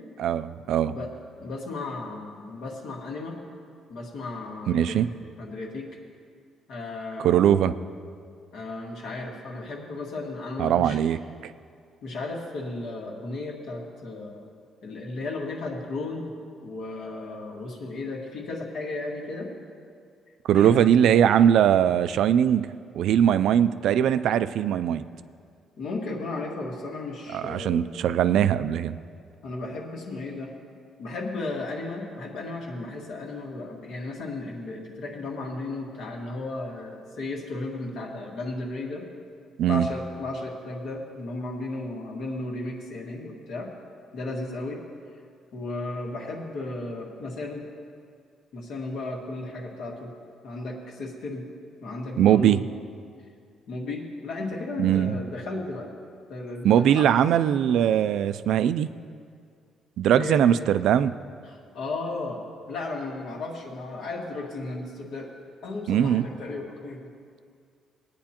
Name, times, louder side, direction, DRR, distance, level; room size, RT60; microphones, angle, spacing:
voice 1, 0.2-1.0 4.7-5.1 7.2-7.7 10.6-11.5 20.5-22.7 23.0-25.1 27.3-29.0 39.6-39.9 52.2-52.6 54.8-55.1 56.6-58.9 60.0-61.1 65.9-66.3, right 10 dB, 70° right, 13 dB, 0.3 m, -21 dB
voice 2, 1.4-3.4 3.9-5.0 5.4-5.9 6.7-7.5 8.5-11.0 12.0-14.5 14.8-16.3 16.6-19.5 20.5-20.9 25.8-27.9 29.4-30.5 31.0-39.0 39.7-43.7 44.1-44.8 45.5-47.7 48.5-50.1 50.4-51.5 51.8-52.6 53.7-55.9 56.3-57.1 60.2-60.4 61.5-62.4 62.7-65.3 65.6-67.1, left 2 dB, 70° left, -1 dB, 1.9 m, -34 dB
20.5 x 9.4 x 2.9 m, 2.2 s
cardioid pair, 165°, 0 cm